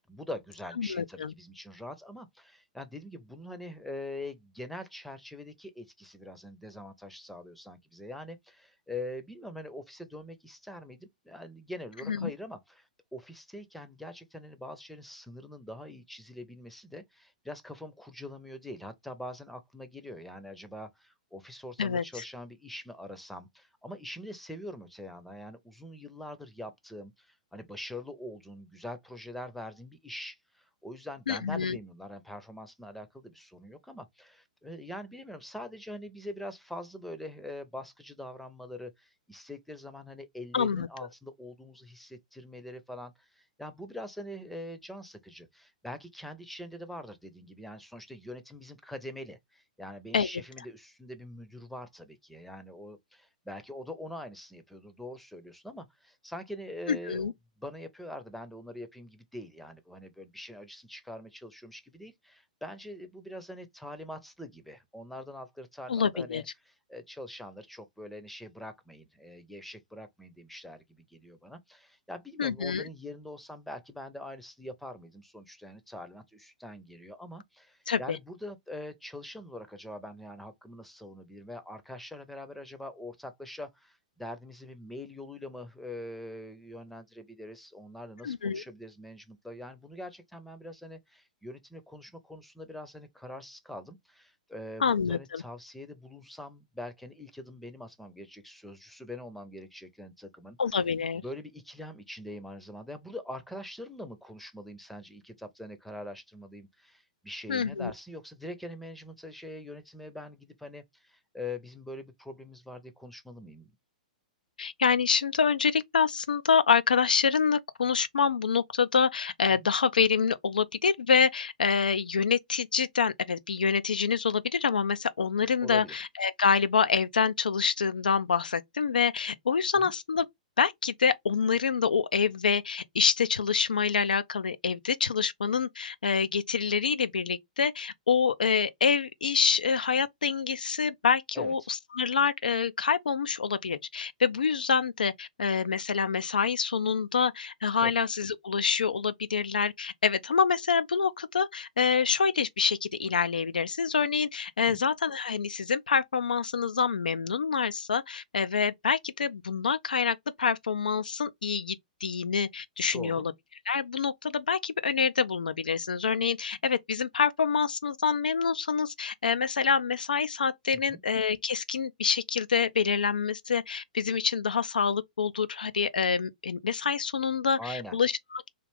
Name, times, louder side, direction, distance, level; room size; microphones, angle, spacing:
voice 1, 0.1-57.3 57.6-66.5 66.9-100.6 101.1-113.7 119.6-119.7 125.6-125.9 129.8-129.9 141.3-141.7 147.8-147.9 154.7-154.8 162.9-163.3 170.7-171.0 177.6-178.0, left 1 dB, ahead, 0.6 m, -43 dB
voice 2, 0.8-1.3 12.1-12.3 21.8-22.2 31.3-31.8 40.5-40.9 50.1-50.3 56.9-57.3 65.9-66.4 72.4-72.8 77.9-78.2 88.2-88.6 94.8-95.4 100.6-101.2 107.5-107.9 114.6-130.3 130.6-161.8 162.0-163.3 163.7-178.5, left 6 dB, 85° left, 0.3 m, -26 dB
3.2 x 2.5 x 3.3 m
hypercardioid pair, 120°, 4 cm